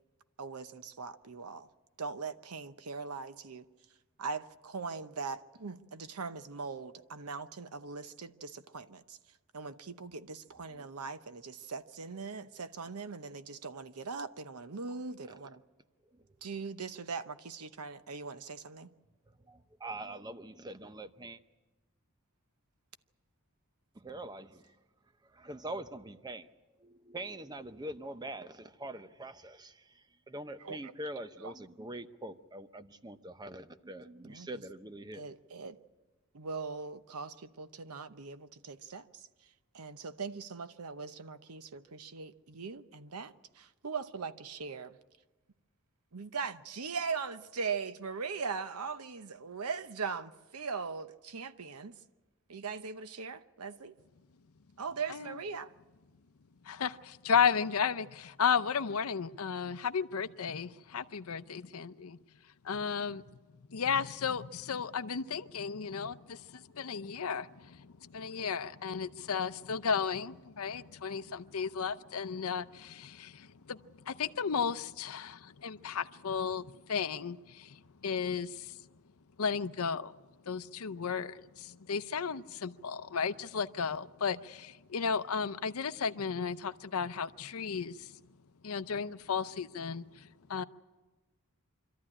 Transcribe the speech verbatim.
a wisdom swap, you all. Don't let pain paralyze you. I've coined that, the term is mold, a mountain of listed disappointments. And when people get disappointed in life and it just sets in there, it sets on them, and then they just don't want to get up, they don't want to move, they don't want to do this or that. Marquise, are you trying to, are you want to say something? Uh, I love what you said. Don't let pain paralyze you, because it's always going to be pain. Pain is neither good nor bad. It's just part of the process. But don't let pain paralyze you. That was a great quote. I, I just wanted to highlight that. When you said that, it really hit. It, it will cause people to not be able to take steps. And so thank you so much for that wisdom, Marquise. We appreciate you and that. Who else would like to share? We've got G A on the stage. Maria, all these wisdom field champions. Are you guys able to share? Leslie? Oh, there's Maria. driving, driving. Uh, what a morning. Uh, happy birthday. Happy birthday, Tandy. Um, yeah, so so I've been thinking, you know, this has been a year. It's been a year, and it's uh, still going, right? twenty-some days left. And uh, the I think the most impactful thing is letting go. Those two words. They sound simple, right? Just let go. But you know, um, I did a segment and I talked about how trees, you know, during the fall season, uh,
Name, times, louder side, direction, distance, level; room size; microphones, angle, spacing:
voice 1, 0.4-1.7 2.0-3.7 4.2-9.2 9.5-15.6 16.4-18.9 30.6-30.9 31.4-31.5 34.3-34.5 35.1-35.8 36.3-39.3 39.7-45.0 46.1-52.0 52.5-53.9 54.8-55.7, right 5 dB, 90° right, 0.9 m, -40 dB
voice 2, 16.1-16.5 19.3-21.4 23.9-24.8 25.2-26.5 26.8-35.3, right 1 dB, 20° right, 0.7 m, -44 dB
voice 3, 56.6-62.2 62.6-63.4 63.7-78.8 79.4-80.1 80.5-88.1 88.6-90.6, left 6 dB, 75° left, 0.7 m, -34 dB
25.0 x 13.5 x 9.9 m
head